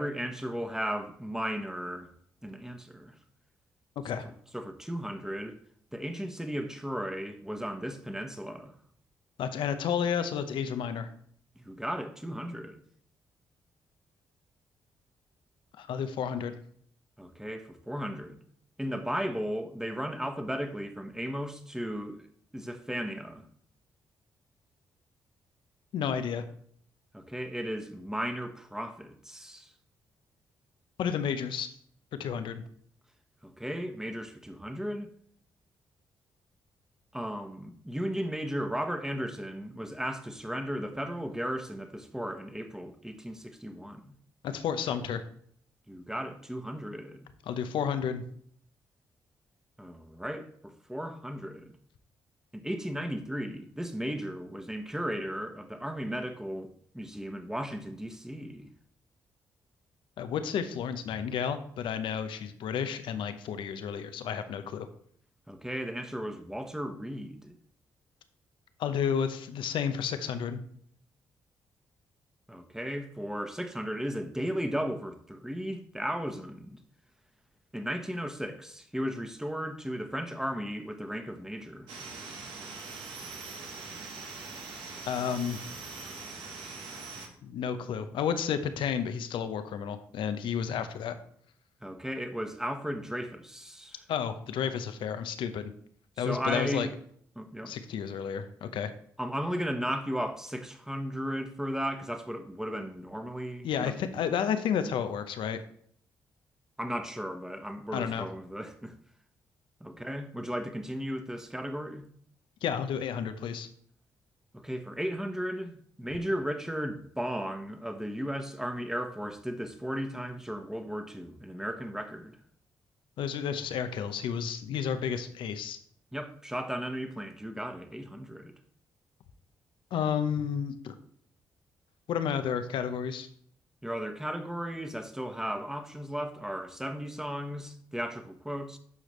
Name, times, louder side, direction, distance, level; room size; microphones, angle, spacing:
voice 1, 0.0-2.1 2.4-3.1 4.2-5.6 5.9-8.7 11.6-12.8 17.2-18.4 18.8-22.2 22.5-23.5 27.1-29.7 33.4-35.1 37.1-44.2 45.9-47.3 49.8-51.8 52.5-58.7 65.5-67.5 72.5-76.8 77.7-81.9 91.8-94.1 96.2-96.9 97.4-97.7 99.2-103.9 106.8-108.9 109.8-112.1 114.5-122.4 126.1-128.5 133.8-138.8, equal, 5° right, 1.2 m, -35 dB
voice 2, 4.0-4.3 9.4-11.1 15.8-16.5 25.9-26.5 31.0-31.7 32.2-32.6 44.4-45.2 47.5-48.2 60.2-64.9 68.8-70.6 85.1-85.6 87.4-91.1 94.1-95.7 96.2-96.9 97.7-98.9 103.6-105.6 107.9-108.3 112.6-113.7 123.2-125.8 129.9-130.9 132.1-133.3, left 7 dB, 75° left, 0.8 m, -31 dB
sound 1, 81.9-87.3, right 4 dB, 75° right, 1.5 m, -42 dB
12.5 x 5.0 x 3.2 m
supercardioid pair, 50°, 9 cm